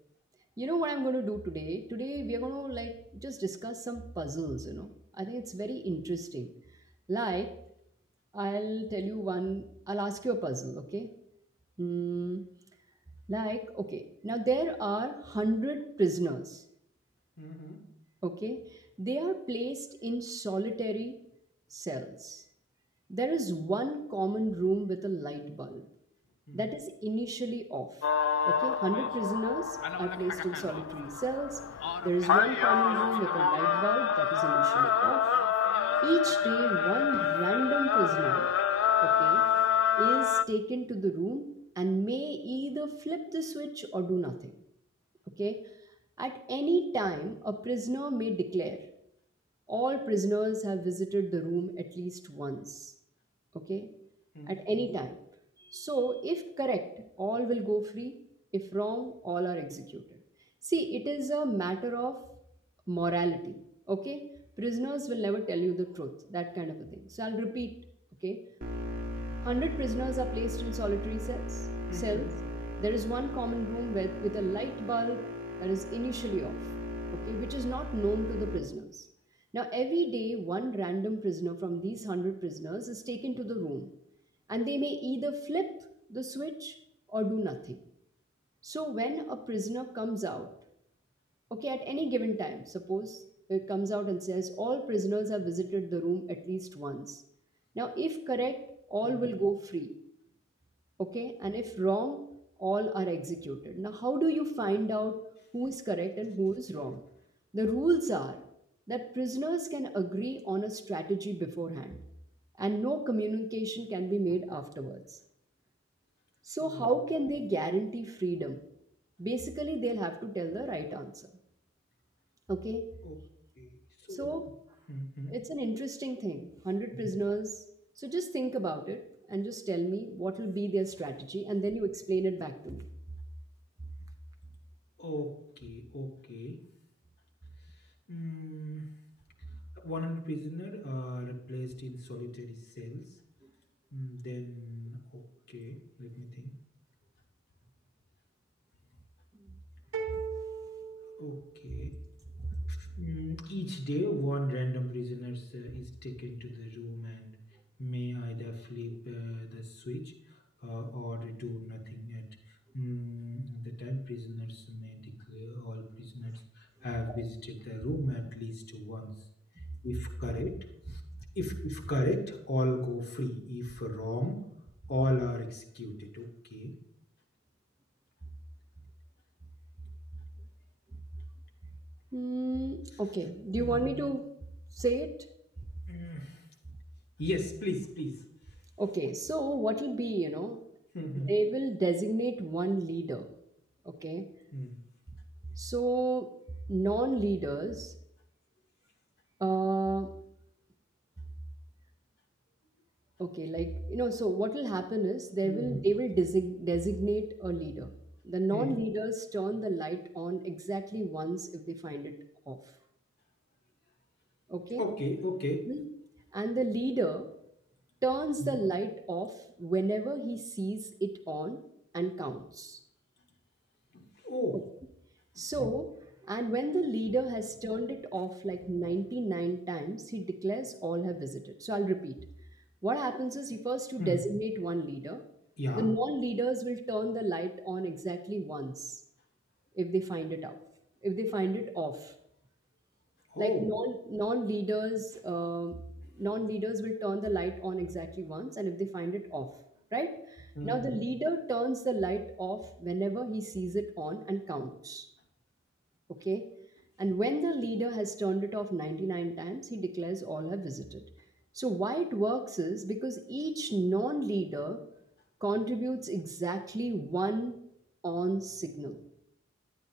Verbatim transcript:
You know what I'm going to do today? Today we are going to like just discuss some puzzles, you know. I think it's very interesting. Like I'll tell you one, I'll ask you a puzzle, okay? Mm, like, okay, now there are one hundred prisoners, Mm-hmm. okay? They are placed in solitary cells. There is one common room with a light bulb that is initially off. Okay, one hundred prisoners are placed in solitary cells. There is one common room with a light bulb that is initially off. Each day, one random prisoner, okay, is taken to the room and may either flip the switch or do nothing. Okay, at any time, a prisoner may declare all prisoners have visited the room at least once, okay, at any time. So if correct, all will go free. If wrong, all are executed. See, it is a matter of morality, okay. Prisoners will never tell you the truth, that kind of a thing. So I'll repeat, okay. one hundred prisoners are placed in solitary cells. cells. There is one common room with, with a light bulb that is initially off, okay, which is not known to the prisoners. Now, every day, one random prisoner from these one hundred prisoners is taken to the room, and they may either flip the switch or do nothing. So, when a prisoner comes out, okay, at any given time, suppose it comes out and says all prisoners have visited the room at least once. Now, if correct, all will go free, okay, and if wrong, all are executed. Now, how do you find out who is correct and who is wrong? The rules are that prisoners can agree on a strategy beforehand and no communication can be made afterwards. So, how can they guarantee freedom? Basically, they'll have to tell the right answer. Okay, Okay, so so it's an interesting thing. one hundred prisoners. So, just think about it and just tell me what will be their strategy, and then you explain it back to me. okay, okay. Mm, one hundred prisoners are placed in solitary cells. Mm, then, okay, let me think. Okay. Mm, each day, one random prisoner uh, is taken to the room and may either flip uh, the switch uh, or do nothing. At mm, the time, prisoners may declare all prisoners have visited the room at least once. If correct, if, if correct, all go free. If wrong, all are executed. Okay. Hmm. Okay. Do you want me to say it? Yes, please, please. Okay, so what will be, you know, they will designate one leader. Okay, so non leaders, uh, okay, like, you know, so what will happen is they will they will desig- designate a leader. The non leaders turn the light on exactly once if they find it off. Okay, Okay, okay. and the leader turns the light off whenever he sees it on and counts. Oh, So, and when the leader has turned it off like ninety-nine times, he declares all have visited. So, I'll repeat. What happens is he first to designate one leader. The yeah. non leaders will turn the light on exactly once if they find it out, if they find it off. Like Oh, non non leaders, uh, non leaders will turn the light on exactly once, and if they find it off, right? Now the leader turns the light off whenever he sees it on and counts. Okay, and when the leader has turned it off ninety-nine times, he declares all have visited. So why it works is because each non-leader contributes exactly one on signal.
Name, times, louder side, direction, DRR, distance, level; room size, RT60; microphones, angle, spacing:
voice 1, 0.6-2.9 3.2-4.9 5.2-6.5 7.1-7.5 8.3-11.1 11.8-12.4 13.3-16.6 18.2-21.2 21.7-22.4 23.1-25.8 26.5-28.1 28.4-31.6 32.0-35.3 36.0-38.5 39.0-39.5 40.0-41.5 41.8-44.5 45.4-45.6 46.2-48.8 49.7-52.9 53.5-53.9 54.5-55.2 55.6-58.2 58.5-60.0 60.6-62.2 62.9-63.6 63.9-64.2 64.6-67.7 68.2-68.4 69.4-71.6 71.9-72.3 72.8-75.2 75.6-76.6 77.3-79.1 79.5-83.9 84.5-85.7 86.1-86.7 87.1-87.8 88.6-90.5 91.5-93.2 93.5-97.2 97.7-98.6 98.9-99.9 101.0-102.2 102.6-105.2 105.5-107.0 107.5-108.4 108.9-112.0 112.6-115.0 116.5-118.6 119.2-121.1 122.5-122.9 124.1-124.5 125.3-127.6 128.0-129.0 129.3-132.8 167.1-167.2 182.1-184.3 184.8-185.1 188.8-190.6 191.1-193.3 193.9-194.2 195.6-196.3 196.7-197.9 199.4-200.1 203.2-207.9 208.2-212.1 212.5-212.6 214.5-214.8 215.7-215.8 216.3-217.3 218.0-221.6 221.9-222.8 225.4-225.9 226.2-232.2 232.8-235.2 235.7-239.0 239.7-240.6 241.0-242.1 243.4-245.8 246.2-249.5 249.9-255.1 256.2-256.5 257.0-261.0 261.5-264.8 265.4-267.6 268.0-269.0, right 2 dB, 20° right, 6 dB, 0.5 m, -32 dB
voice 2, 17.4-17.8 26.5-26.6 54.3-54.9 71.9-72.3 99.0-99.2 116.6-116.9 123.0-123.1 123.6-123.7 124.1-124.3 124.9-125.3 126.9-127.1 135.0-136.6 138.1-138.9 139.8-143.1 143.9-145.2 145.5-146.5 151.2-151.9 152.7-157.4 157.8-162.2 162.7-169.1 169.8-170.6 170.9-171.0 171.3-174.4 174.9-176.7 183.6-184.1 185.9-186.4 187.2-188.2 190.9-191.3 194.5-194.8 205.4-205.8 208.5-208.8 214.8-215.7 218.5-218.6 223.9-224.6 225.3-225.7 234.0-234.2 235.6-235.9 243.3-243.7 250.5-251.0, left 1 dB, 55° left, 2 dB, 1.0 m, -36 dB
sound 1, 28.0-40.4, left 8 dB, 75° left, 0.3 m, -27 dB
sound 2, 68.6-78.6, equal, 45° right, 1.0 m, -37 dB
sound 3, 149.9-151.9, right 6 dB, 85° right, 1.0 m, -38 dB
9.9 x 9.1 x 2.7 m, 0.75 s
head